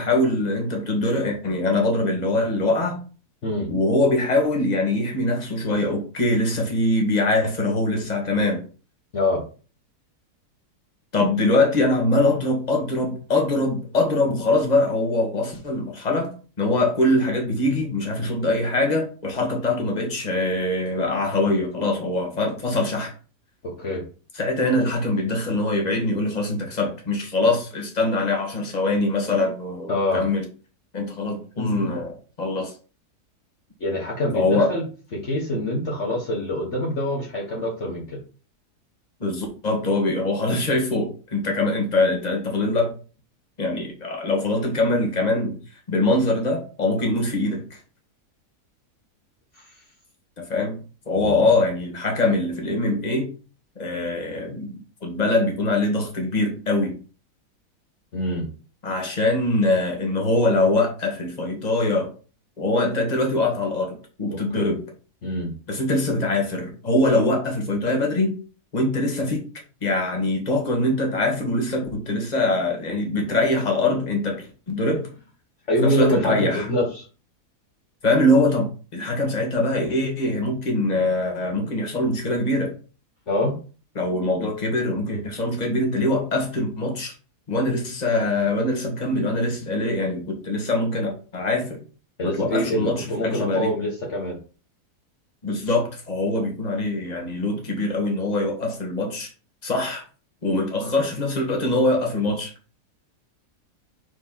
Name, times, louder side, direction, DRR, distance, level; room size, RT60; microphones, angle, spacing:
voice 1, 0.0-3.0 3.7-8.7 11.1-23.1 24.3-30.4 30.9-32.7 34.3-34.7 39.2-42.9 43.6-45.6 45.9-47.8 50.4-50.8 51.1-53.3 53.8-57.0 58.8-62.1 62.6-64.8 65.7-68.4 68.7-69.4 69.8-75.1 75.8-76.7 78.0-82.7 84.0-87.1 87.5-91.9 92.2-93.7 95.4-99.3 99.6-100.0 100.4-102.5, left 2 dB, 25° left, 1 dB, 1.8 m, -23 dB
voice 2, 3.4-3.7 9.1-9.4 23.6-24.0 29.9-30.2 33.8-34.8 35.1-38.2 49.5-49.6 51.2-51.3 58.1-58.5 64.3-64.7 65.2-65.5 75.7-77.0 83.3-83.6 92.2-94.4, left 1 dB, 50° left, -2 dB, 1.5 m, -25 dB
4.9 x 4.3 x 5.7 m, 0.37 s
omnidirectional pair, 1.7 m